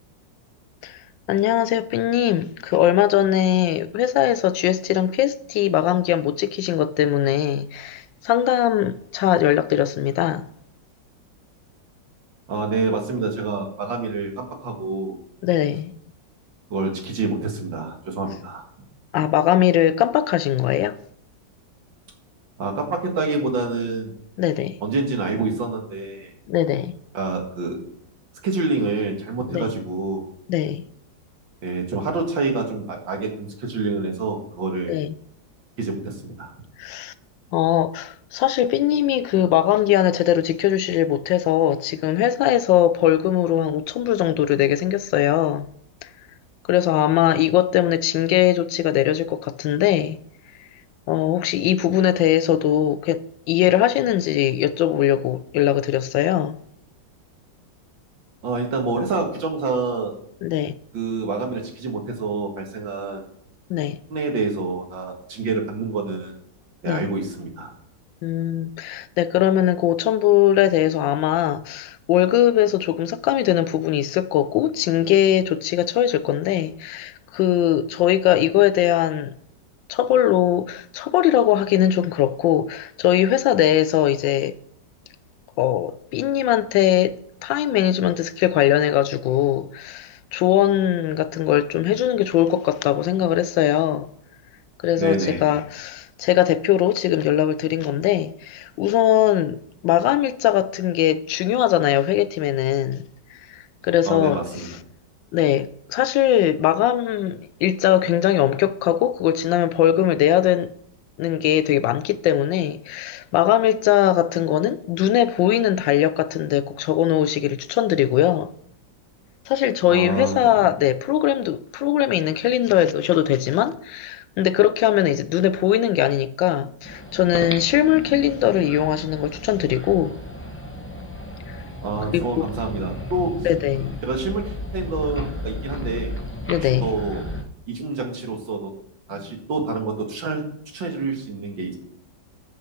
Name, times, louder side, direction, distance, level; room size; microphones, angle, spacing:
voice 1, 1.3-10.5 15.4-15.9 19.1-21.0 24.4-24.8 26.5-26.9 29.5-29.7 30.5-30.8 34.9-35.2 36.8-37.1 37.5-45.7 46.7-50.2 51.1-56.6 60.4-60.7 63.7-64.0 66.9-67.1 68.2-79.3 79.9-84.5 85.6-94.1 94.8-103.0 103.5-104.4 105.3-110.7 111.2-118.5 119.5-130.2 132.1-132.4 133.4-134.0 136.5-136.9 139.1-139.3, left 12 dB, 85° left, 1.3 m, -20 dB
voice 2, 12.5-15.2 16.7-18.7 22.6-24.1 24.8-26.3 27.1-27.8 28.4-30.3 31.6-35.0 35.8-36.5 58.4-60.2 60.9-63.2 64.1-66.4 66.8-67.7 95.0-95.6 104.1-104.8 119.9-120.7 131.8-133.5 134.0-136.1 136.6-137.2 137.7-138.7 139.1-140.5 140.7-141.8, right 3 dB, 85° right, 2.6 m, -27 dB
sound 1, 126.8-137.4, left 1 dB, 10° left, 0.7 m, -34 dB
13.0 x 6.6 x 4.4 m
omnidirectional pair, 2.0 m